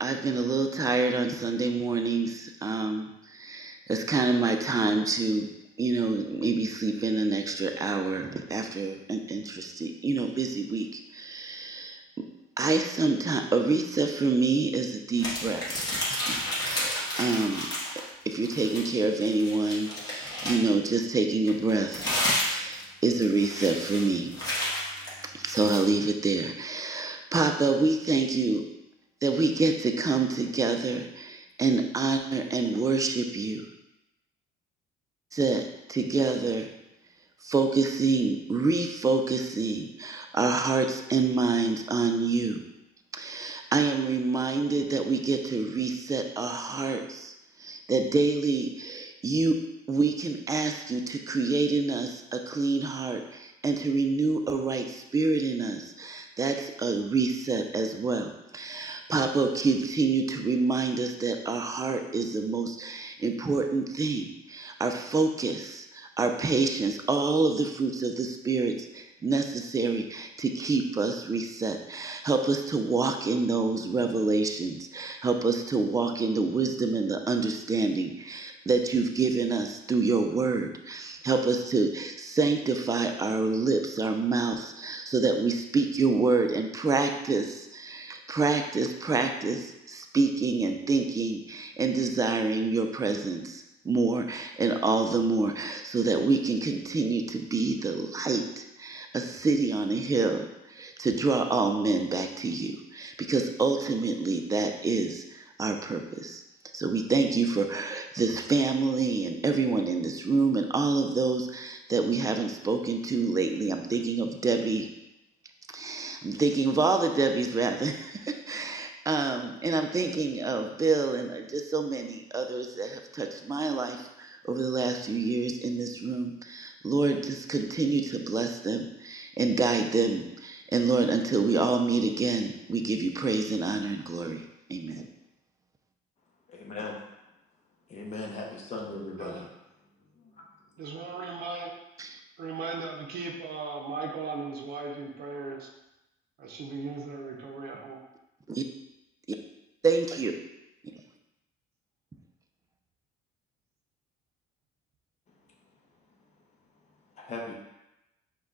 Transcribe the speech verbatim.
I've been a little tired on Sunday mornings. Um, that's kind of my time to, you know, maybe sleep in an extra hour after an interesting, you know, busy week. I sometimes, a reset for me is a deep breath. Um, if you're taking care of anyone, you know, just taking a breath is a reset for me. So I'll leave it there. Papa, we thank you that we get to come together and honor and worship you. To, together, focusing, refocusing our hearts and minds on you. I am reminded that we get to reset our hearts, that daily you, we can ask you to create in us a clean heart and to renew a right spirit in us. That's a reset as well. Papa, continue to remind us that our heart is the most important thing. Our focus, our patience, all of the fruits of the spirits necessary to keep us reset. Help us to walk in those revelations. Help us to walk in the wisdom and the understanding that you've given us through your word. Help us to sanctify our lips, our mouths, so that we speak your word and practice Practice, practice speaking and thinking and desiring your presence more and all the more so that we can continue to be the light, a city on a hill to draw all men back to you, because ultimately that is our purpose. So we thank you for this family and everyone in this room and all of those that we haven't spoken to lately. I'm thinking of Debbie. I'm thinking of all the Debbies rather. Um, and I'm thinking of Bill and just so many others that have touched my life over the last few years in this room. Lord, just continue to bless them and guide them. And Lord, until we all meet again, we give you praise and honor and glory. Amen. Amen. Amen. Happy Sunday, everybody. Just want to remind, remind that we keep uh, Michael and his wife in prayers as she begins their recovery at home. Yeah. Yeah. Thank you. Yeah. Happy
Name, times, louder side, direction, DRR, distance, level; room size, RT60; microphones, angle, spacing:
voice 1, 0.0-5.5 5.8-12.3 12.6-16.4 16.6-17.7 18.3-24.3 25.2-28.7 29.2-33.7 35.3-36.7 37.4-42.6 43.1-49.6 49.9-106.4 106.7-114.9 115.7-134.4 134.7-135.1 148.5-148.6 149.8-150.3 150.8-150.9, right 3 dB, 20° right, 6 dB, 0.4 m, -27 dB
sound 1, 15.2-18.1 18.4-20.7 21.5-25.8, left 1 dB, 25° left, 1.4 m, -31 dB
voice 2, 136.5-137.0 137.9-139.5 140.7-140.9 157.1-157.5, left 2 dB, 45° left, -1 dB, 0.8 m, -38 dB
voice 3, 140.8-141.7 142.4-145.7 146.4-148.0, right 4 dB, 65° right, 1 dB, 0.6 m, -37 dB
4.9 x 2.3 x 3.8 m, 0.92 s
cardioid pair, 110°, 17 cm